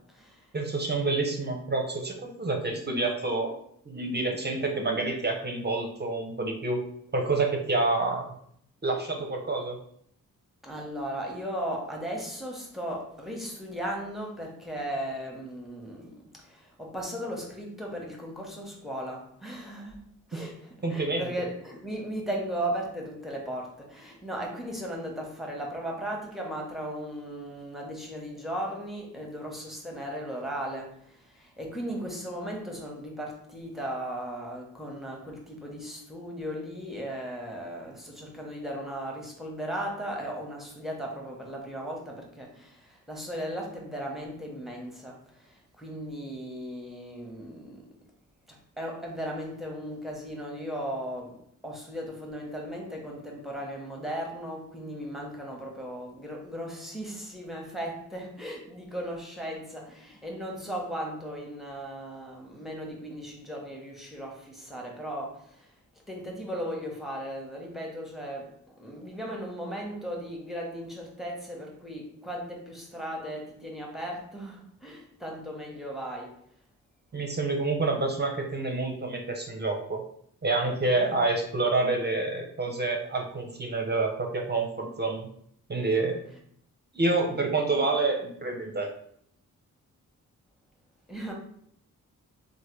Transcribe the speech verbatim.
Penso sia un bellissimo approccio. C'è qualcosa che hai studiato di recente che magari ti ha coinvolto un po' di più? Qualcosa che ti ha lasciato qualcosa? Allora, io adesso sto ristudiando perché mm, ho passato lo scritto per il concorso a scuola. Complimenti. Perché mi, mi tengo aperte tutte le porte. No, e quindi sono andata a fare la prova pratica, ma tra un- una decina di giorni eh, dovrò sostenere l'orale. E quindi in questo momento sono ripartita con quel tipo di studio lì, e sto cercando di dare una rispolverata e ho una studiata proprio per la prima volta perché la storia dell'arte è veramente immensa, quindi cioè, è, è veramente un casino. Io ho studiato fondamentalmente contemporaneo e moderno, quindi mi mancano proprio gro- grossissime fette di conoscenza e non so quanto in eh, meno di quindici giorni riuscirò a fissare, però il tentativo lo voglio fare, ripeto, cioè, viviamo in un momento di grandi incertezze, per cui quante più strade ti tieni aperto, tanto meglio vai. Mi sembri comunque una persona che tende molto a mettersi in gioco e anche a esplorare le cose al confine della propria comfort zone. Quindi io, per quanto vale, credo in te.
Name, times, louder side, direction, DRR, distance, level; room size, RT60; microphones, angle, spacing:
voice 1, 0.0-0.5 10.6-20.0 20.3-47.9 48.5-65.7 66.1-76.4 80.8-81.2 91.1-91.3, equal, ahead, -1 dB, 0.9 m, -37 dB
voice 2, 0.5-3.5 3.9-6.9 7.1-8.3 8.8-9.8 20.3-20.5 20.8-21.3 77.1-80.0 80.4-85.3 85.7-86.2 86.9-88.9, right 3 dB, 30° right, 2 dB, 0.6 m, -28 dB
3.1 x 2.2 x 3.1 m, 0.67 s
cardioid pair, 55°, 36 cm